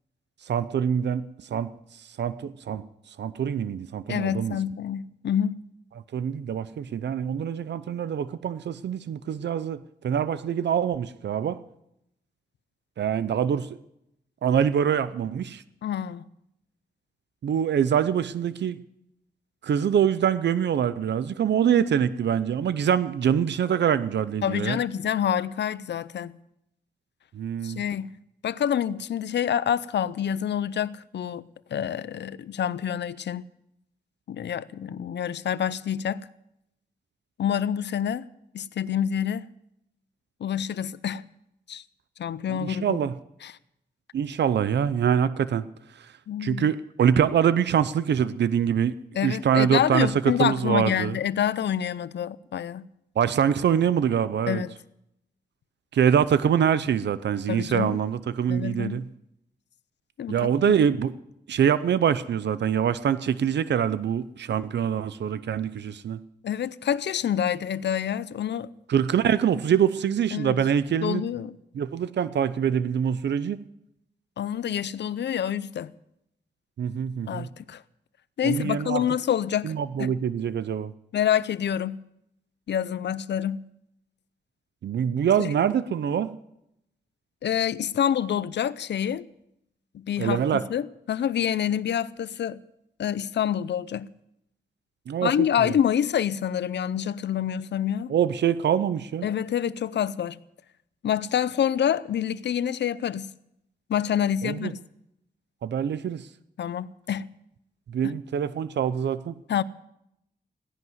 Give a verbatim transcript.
Santorini'den Sant, Santo, Sant, Santorini miydi? Santorini Evet, adanın ismi. Santorini. Hı hı. Santorini değil de başka bir şeydi. Yani ondan önceki antrenör de Vakıfbank çalıştırdığı için bu kızcağızı Fenerbahçe'deki de almamış galiba. Yani daha doğrusu ana libero yapmamış. Hı. Bu Eczacıbaşı'ndaki kızı da o yüzden gömüyorlar birazcık ama o da yetenekli bence. Ama Gizem canın dişine takarak mücadele Tabii ediyor canım, ya. Gizem harikaydı zaten. Hmm. Şey, bakalım şimdi şey a- az kaldı. Yazın olacak bu e, şampiyona için. Ya- yarışlar başlayacak. Umarım bu sene istediğimiz yere ulaşırız. Şampiyon oluruz. İnşallah. İnşallah ya. Yani hakikaten. Çünkü olimpiyatlarda büyük şanslılık yaşadık dediğin gibi. Üç Evet, tane dört Eda da tane yok. Şimdi sakatımız aklıma geldi. vardı. Eda da oynayamadı baya. Başlangıçta oynayamadı galiba, evet. Evet, Ki Eda takımın her şeyi zaten. tabii Zihinsel canım. anlamda takımın Evet, evet. lideri. E, Ya o bakalım. da e, bu şey yapmaya başlıyor zaten. Yavaştan çekilecek herhalde bu şampiyonadan sonra kendi köşesine. Evet, kaç yaşındaydı Eda ya? Onu Kırkına yakın, otuz yedi otuz sekiz yaşında. Ben evet, heykelini doluyor. yapılırken takip edebildim o süreci. Onun da yaşı doluyor ya, o yüzden Hı hı hı. hı. artık. Onun Neyse, yerine bakalım artık nasıl kim olacak. ablalık edecek acaba? Merak ediyorum yazın maçları. Bu, bu yaz Şey, nerede turnuva? e, İstanbul'da olacak şeyi bir Elemeler. haftası. Aha, Viyana'nın bir haftası e, İstanbul'da olacak. Aa, Hangi çok aydı? güzel. Mayıs ayı sanırım, yanlış hatırlamıyorsam ya. O bir şey kalmamış ya. Evet, evet, çok az var. Maçtan sonra birlikte yine şey yaparız. Maç analizi Olur. yaparız. Haberleşiriz. Tamam. Benim telefon çaldı zaten. Tamam.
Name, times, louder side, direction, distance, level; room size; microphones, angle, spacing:
voice 1, 0.5-1.3 1.5-1.7 2.2-2.8 3.2-4.6 6.1-11.6 13.0-13.7 14.4-15.6 17.4-18.8 19.6-24.8 27.3-27.8 42.5-43.2 44.1-45.6 46.4-48.9 49.2-50.1 50.4-51.2 53.2-54.6 55.9-59.1 60.3-61.1 61.5-66.2 68.9-71.2 71.8-73.6 76.8-77.5 78.4-79.0 79.6-80.9 84.8-86.3 90.2-90.6 95.1-95.3 95.6-95.7 98.1-99.3 104.4-104.7 105.6-106.3 107.9-109.4, right 8 dB, 85° right, 0.6 m, -24 dB
voice 2, 4.1-5.6 15.8-16.2 24.4-26.4 27.6-28.1 28.4-31.4 31.7-33.4 34.3-36.2 37.4-38.3 38.5-39.5 40.4-41.2 41.7-41.8 42.2-43.0 43.4-43.5 46.3-46.7 49.1-52.9 54.5-54.7 57.5-58.0 58.5-59.0 60.2-60.7 66.4-68.7 70.3-70.6 71.0-71.6 74.4-75.9 77.3-77.8 78.4-80.1 81.1-82.0 82.7-83.7 85.4-85.5 87.4-89.2 89.9-90.4 90.7-92.6 93.0-94.1 95.2-98.1 99.2-100.4 101.0-103.3 103.9-104.8 106.6-107.3 109.5-109.6, left 9 dB, 85° left, 0.6 m, -27 dB
16.5 x 10.5 x 7.9 m
cardioid pair, 70°, 18 cm